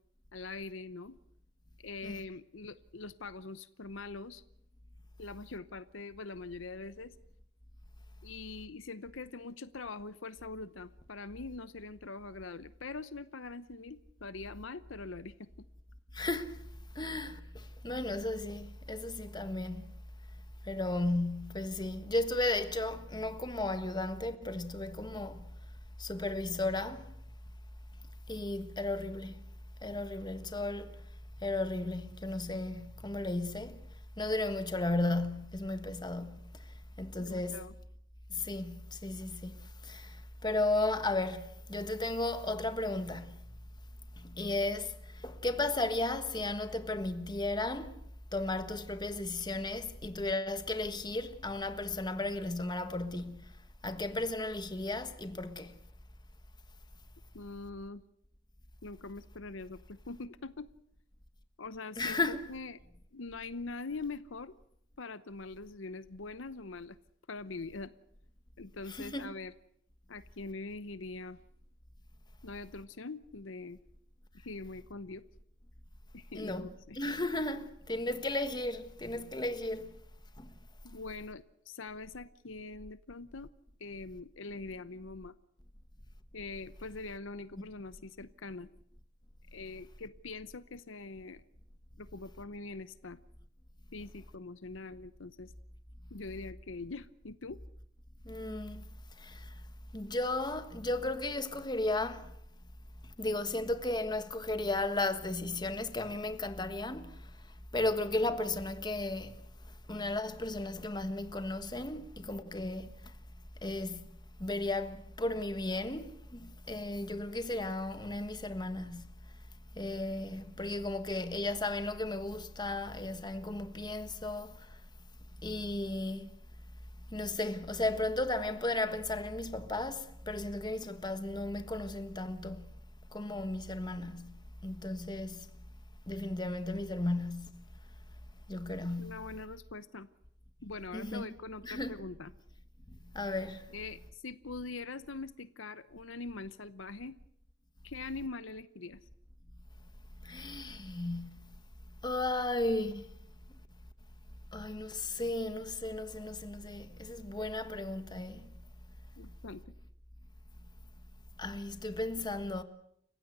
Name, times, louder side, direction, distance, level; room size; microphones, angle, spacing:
voice 1, 0.3-1.1 1.8-4.4 5.2-7.1 8.2-15.7 37.1-37.7 57.3-58.0 58.8-60.7 61.6-62.8 63.1-64.5 65.0-67.0 67.3-67.9 68.6-69.5 70.1-71.4 72.4-73.8 74.3-75.2 76.1-77.0 80.8-83.5 83.8-85.3 86.3-88.8 89.5-91.4 92.0-93.2 93.9-95.5 96.1-97.6 138.8-140.1 140.6-142.3 143.7-147.1 147.8-149.0 159.2-159.6, left 3 dB, 80° left, 0.9 m, -43 dB
voice 2, 16.1-16.6 16.9-19.9 20.6-25.5 26.0-27.1 28.3-29.4 29.8-31.0 31.4-33.8 34.2-36.7 37.0-37.6 38.3-43.4 44.2-48.0 48.3-53.6 53.8-55.7 62.0-62.4 68.9-69.3 76.3-76.7 76.9-79.9 80.4-80.5 98.2-98.9 99.2-99.5 99.9-102.3 103.0-107.4 107.7-109.4 109.7-113.1 113.6-119.1 119.7-124.8 125.4-126.3 127.1-132.7 133.1-135.5 136.1-137.6 138.5-139.2 140.9-141.2 141.6-142.0 142.9-143.7 150.2-151.5 152.0-153.1 154.5-158.5 161.4-162.6, left 2 dB, 20° left, 1.4 m, -35 dB
29.5 x 16.0 x 8.0 m
head